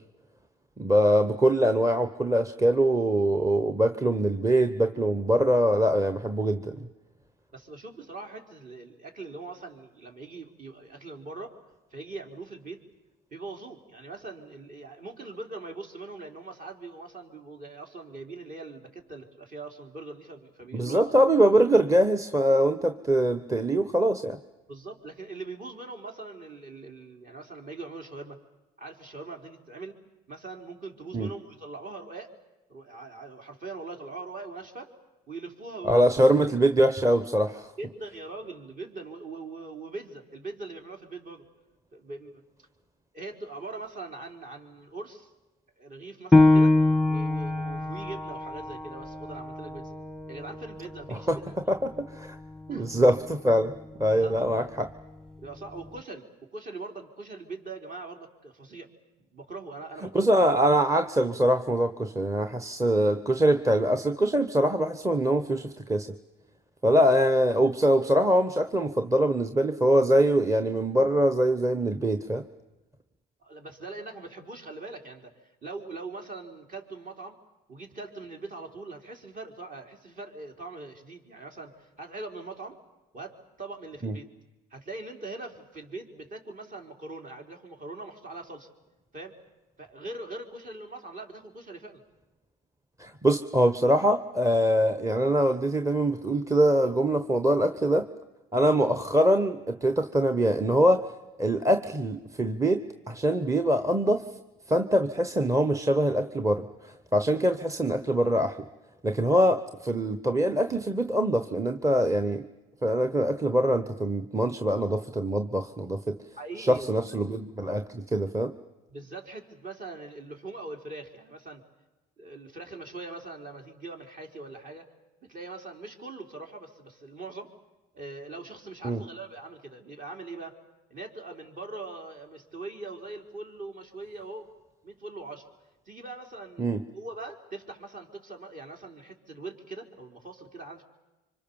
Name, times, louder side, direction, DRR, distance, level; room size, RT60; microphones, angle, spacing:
voice 1, 0.8-6.9 20.7-24.4 31.1-31.3 35.8-37.7 51.1-51.4 51.7-52.4 52.7-53.7 54.0-54.9 60.1-66.1 66.8-72.4 84.0-84.1 93.0-98.1 98.5-101.0 101.4-104.2 104.7-108.6 109.0-112.5 112.8-116.2 116.6-118.5 128.8-129.0 136.6-136.8, right 1 dB, 15° right, 9 dB, 1.2 m, -23 dB
voice 2, 7.5-11.6 11.9-12.8 13.3-21.1 24.7-28.4 28.8-30.0 30.3-32.3 32.7-34.9 35.3-36.0 37.8-41.4 41.9-42.4 43.1-45.3 45.8-46.8 47.1-49.9 50.3-51.5 52.7-52.9 54.2-54.4 55.4-58.9 59.3-60.3 73.4-75.3 75.6-77.4 77.7-82.8 83.1-84.3 84.7-88.7 89.1-89.4 89.8-92.0 116.4-117.1 118.9-121.6 122.2-124.9 125.3-127.5 127.9-130.6 130.9-134.5 134.8-135.5 135.9-140.8, right 3 dB, 45° right, 4 dB, 4.1 m, -41 dB
Piano, 46.3-51.5 52.0-52.1 52.7-53.2, left 2 dB, 5° left, 1.2 m, -24 dB
25.5 x 25.0 x 7.1 m, 1.1 s
supercardioid pair, 80°, 19 cm